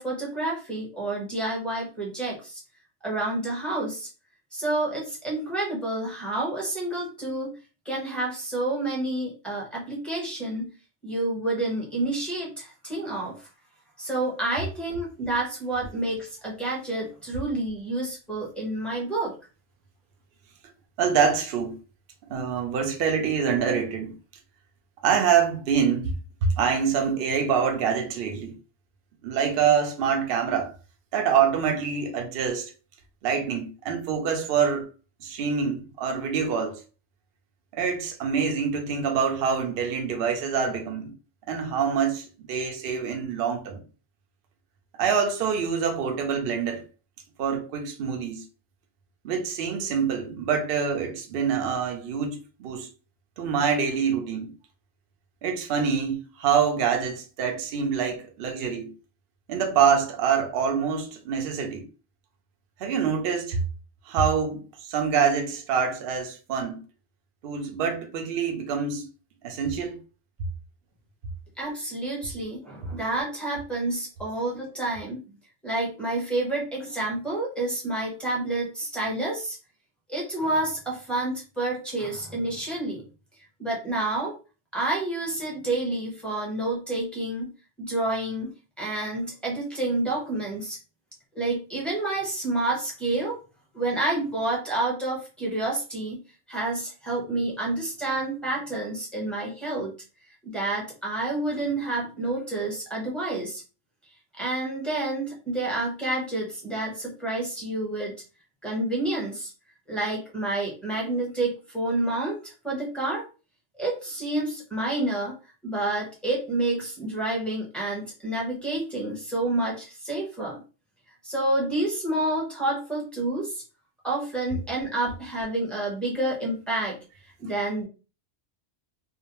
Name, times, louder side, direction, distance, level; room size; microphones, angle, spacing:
voice 1, 0.0-2.6 3.0-4.1 4.5-7.5 7.8-10.7 11.0-13.4 14.0-19.3 71.6-75.2 75.6-79.6 80.1-83.0 83.6-84.4 84.7-87.5 87.8-90.8 91.3-93.4 93.7-96.2 96.5-99.9 100.4-103.6 104.4-108.1 108.6-109.5 109.9-113.3 113.8-115.3 115.6-120.6 121.2-123.6 124.0-127.0 127.4-127.9, right 2 dB, ahead, 0.7 m, -29 dB
voice 2, 21.0-21.8 22.3-24.2 25.0-26.1 26.4-28.6 29.2-30.7 31.1-32.7 33.2-34.9 35.2-36.8 37.7-41.1 41.5-43.8 45.0-46.8 47.4-48.4 49.2-52.9 53.4-54.5 55.4-58.9 59.5-61.9 62.8-63.6 64.1-66.8 67.4-69.1 69.4-70.0, right 6 dB, 60° right, 0.7 m, -25 dB
2.5 x 2.0 x 2.9 m
omnidirectional pair, 1.3 m